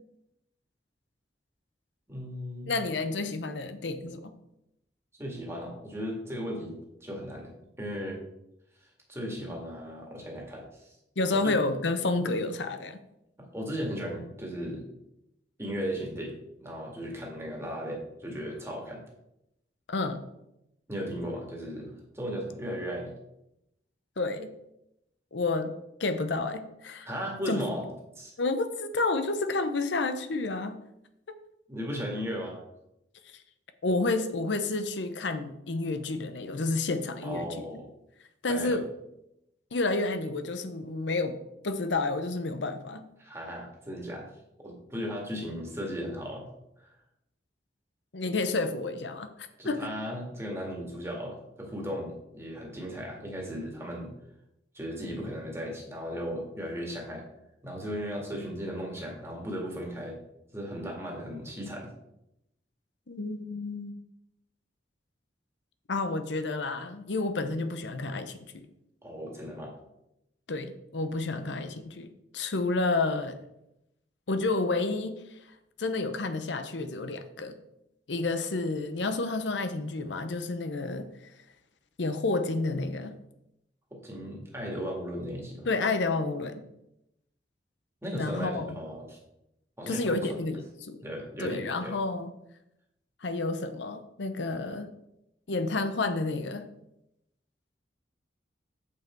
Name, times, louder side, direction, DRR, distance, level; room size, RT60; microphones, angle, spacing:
voice 1, 2.1-2.7 5.2-6.7 7.0-7.5 7.8-8.2 9.1-11.0 11.4-11.6 13.4-14.8 15.6-16.3 16.6-19.0 20.9-23.1 27.1-27.9 28.2-28.3 31.7-32.6 37.2-37.9 38.5-38.8 43.2-44.3 44.6-46.5 46.8-46.9 49.6-54.1 54.7-57.3 57.6-60.2 60.5-61.9 69.0-69.7 83.9-85.7 88.0-89.2 89.8-90.4 91.0-91.9, equal, 15° right, -1 dB, 1.9 m, -36 dB
voice 2, 2.7-4.3 11.2-13.0 19.9-20.2 24.2-24.5 25.3-25.7 26.0-27.1 27.5-27.6 28.4-30.8 33.8-37.5 38.4-38.9 39.7-43.0 48.1-49.3 49.6-49.9 63.1-64.0 65.9-68.7 70.5-73.4 74.3-75.4 75.8-77.6 78.1-81.3 82.0-83.2 85.6-86.6 88.1-88.8 89.9-91.0 91.4-92.3 93.2-94.9 95.5-96.6, left 3 dB, 90° left, 9 dB, 0.7 m, -30 dB
7.4 x 5.7 x 4.5 m, 0.84 s
head